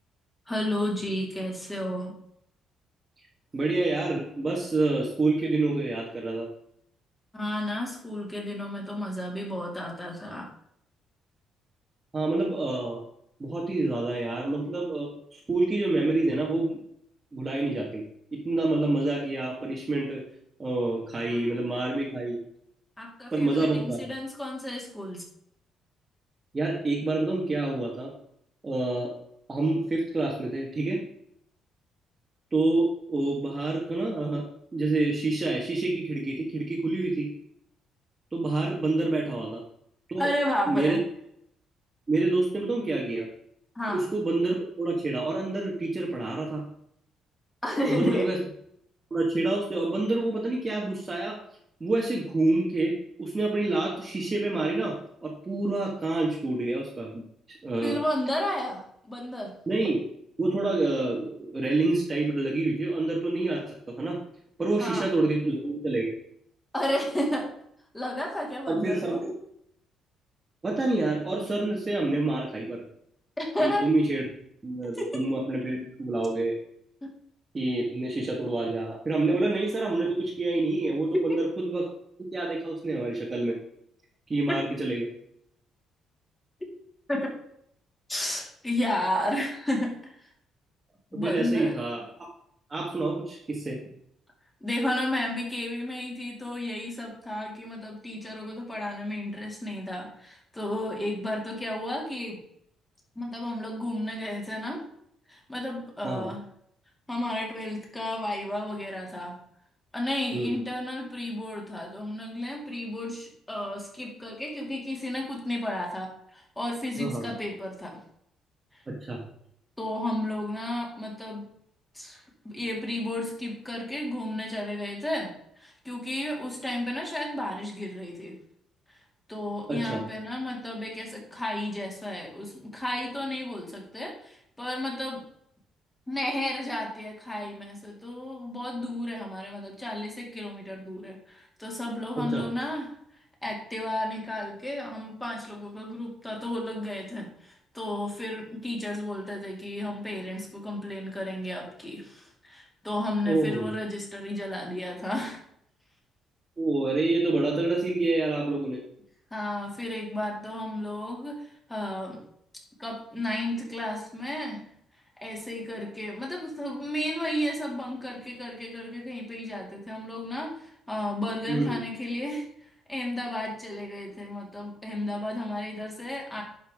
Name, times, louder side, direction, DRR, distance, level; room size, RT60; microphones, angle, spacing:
voice 1, 0.5-2.1 7.3-10.5 21.8-21.9 23.0-25.2 40.2-41.0 43.7-44.0 47.6-48.3 57.8-58.8 59.1-59.6 64.8-65.1 66.7-67.5 67.9-69.2 73.4-73.8 74.9-75.2 77.0-77.1 81.3-81.4 84.5-84.6 87.1-87.3 88.1-90.1 91.1-91.7 94.6-102.4 103.2-104.8 105.3-106.4 107.1-109.4 109.9-118.0 119.8-121.5 121.9-125.3 125.6-128.4 129.3-135.2 136.1-142.9 143.4-155.4 159.3-161.3 161.7-162.2 162.8-164.6 165.2-172.5 172.9-176.4, left 1 dB, 10° left, -1 dB, 2.4 m, -32 dB
voice 2, 3.5-6.5 12.1-13.0 13.4-16.8 17.3-18.0 18.3-20.2 20.6-22.4 23.3-24.0 26.5-28.1 28.6-29.1 29.5-31.0 32.5-34.5 34.7-37.3 38.3-39.6 40.1-40.3 40.7-41.0 42.1-43.3 43.9-46.6 47.9-48.4 49.1-51.4 51.8-57.2 57.6-58.0 59.7-60.0 60.4-64.2 64.6-66.1 68.7-69.3 70.6-72.8 73.6-74.2 74.6-76.5 77.5-81.9 82.3-83.6 84.3-85.1 91.1-92.3 92.7-93.8 106.0-106.3 110.3-110.5 117.0-117.2 118.9-119.2 129.7-130.0 142.2-142.5 153.3-153.7 156.6-158.8 171.5-171.8, right 2 dB, 20° right, -3 dB, 1.6 m, -27 dB
11.0 x 5.7 x 3.6 m, 0.72 s
cardioid pair, 140°, 0 cm